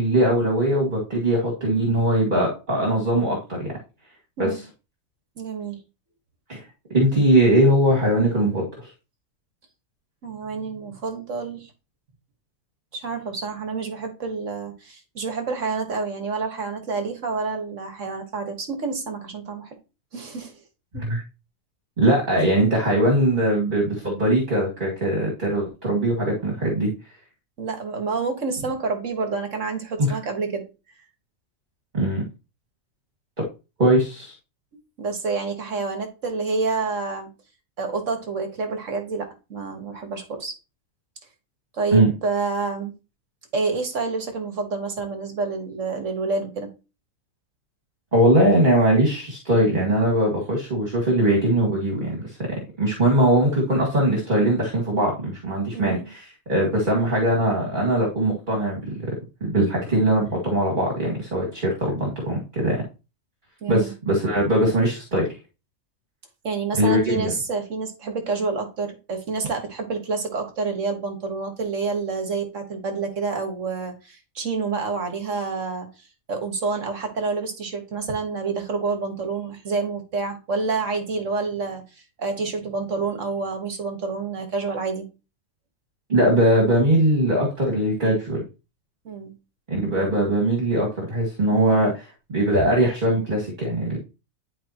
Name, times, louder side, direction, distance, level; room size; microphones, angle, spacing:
voice 1, 0.0-3.8 4.4-4.6 6.5-6.6 6.9-8.9 21.1-21.2 22.0-26.9 30.0-30.1 31.9-32.2 33.8-34.3 41.9-42.1 48.1-52.4 52.8-58.8 59.1-59.2 59.4-62.8 63.7-65.3 66.8-67.3 86.1-88.4 89.7-92.1 92.3-94.0, right 1 dB, 35° right, 2.2 m, -21 dB
voice 2, 5.4-5.8 10.2-11.7 12.9-19.8 20.1-20.6 20.9-21.0 22.3-22.4 27.6-30.6 35.0-37.3 37.8-40.5 41.7-42.9 43.5-46.7 55.7-56.1 63.6-63.9 66.4-75.9 76.3-85.1 89.1-89.3, right 4 dB, 60° right, 1.7 m, -28 dB
11.0 x 4.7 x 2.9 m
omnidirectional pair, 1.5 m